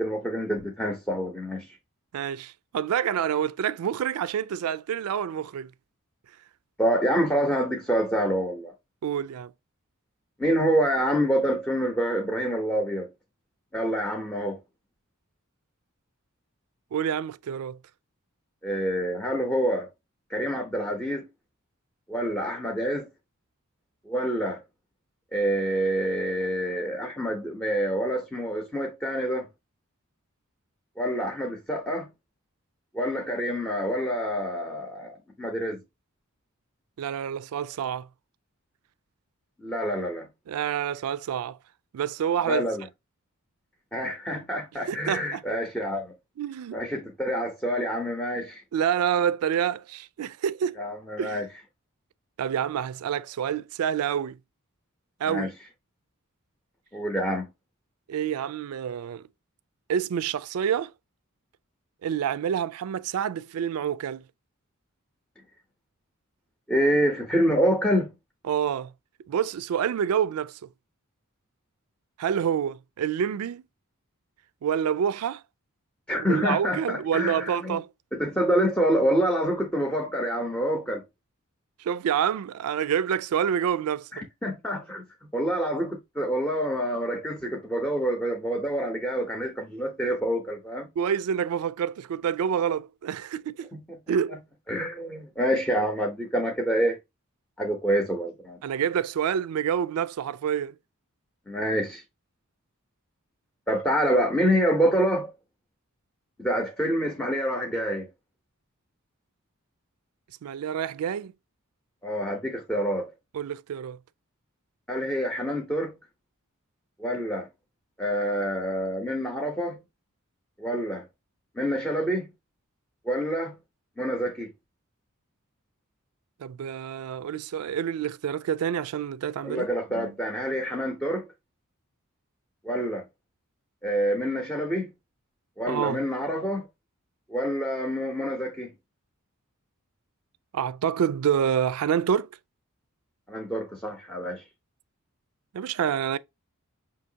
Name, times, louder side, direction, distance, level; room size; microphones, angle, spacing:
voice 1, 0.0-1.8 6.8-8.7 10.4-13.1 13.7-14.6 18.6-19.9 20.3-21.2 22.1-23.1 24.1-24.6 25.3-29.5 31.0-32.1 32.9-35.8 39.6-40.3 42.5-42.8 43.9-46.1 46.7-48.6 50.8-51.5 55.3-55.5 56.9-57.5 66.7-68.1 76.1-77.8 78.1-81.0 84.1-85.0 85.3-90.9 93.7-94.0 94.7-97.0 97.6-98.6 101.5-102.0 103.7-105.3 106.4-108.1 112.0-113.1 114.9-115.9 117.0-117.5 118.0-119.8 120.6-121.0 121.6-122.3 123.0-123.6 124.0-124.5 129.4-131.3 132.6-133.0 133.8-134.9 135.6-136.7 137.3-138.7 143.3-144.4, equal, 5° left, 0.7 m, -27 dB
voice 2, 2.1-5.7 9.0-9.5 16.9-17.8 37.0-38.1 40.5-41.6 41.9-42.6 44.9-45.4 46.4-46.8 48.7-50.8 51.2-51.4 52.4-54.4 55.2-55.5 58.1-59.2 59.9-60.9 62.0-64.2 68.5-68.9 69.3-70.6 72.2-73.6 74.6-75.4 76.3-77.9 81.8-84.2 91.0-93.7 94.1-94.4 98.6-100.7 110.4-111.3 113.3-114.0 126.4-130.1 135.7-136.0 140.5-142.3 145.5-146.2, right 8 dB, 85° right, 0.3 m, -27 dB
5.5 x 2.8 x 2.7 m
head